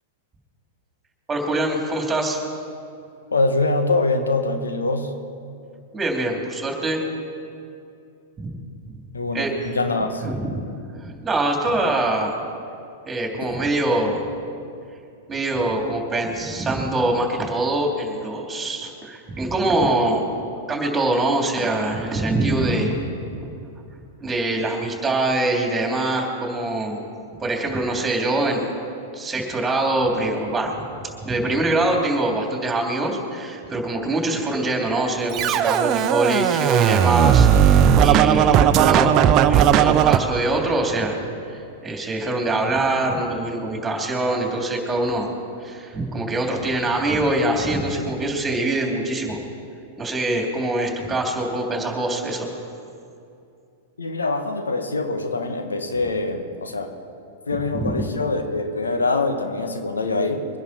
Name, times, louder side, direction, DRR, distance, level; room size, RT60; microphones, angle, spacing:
voice 1, 1.3-2.4 5.9-7.0 8.4-8.5 9.3-9.5 10.2-10.5 11.0-12.3 13.0-14.3 15.3-20.2 20.7-23.0 23.3-23.4 24.2-27.0 27.4-28.6 29.1-30.8 31.2-39.1 39.5-41.2 41.5-45.3 45.6-49.4 50.0-52.5, right 2 dB, 15° right, 1 dB, 3.2 m, -24 dB
voice 2, 3.3-5.1 9.1-10.2 54.0-56.9 57.5-60.5, left 3 dB, 85° left, 7 dB, 1.3 m, -24 dB
Scratching (performance technique), 35.3-40.2, right 9 dB, 40° right, 0.7 m, -16 dB
23.0 x 10.5 x 4.4 m, 2.6 s
hypercardioid pair, 100°, 0 cm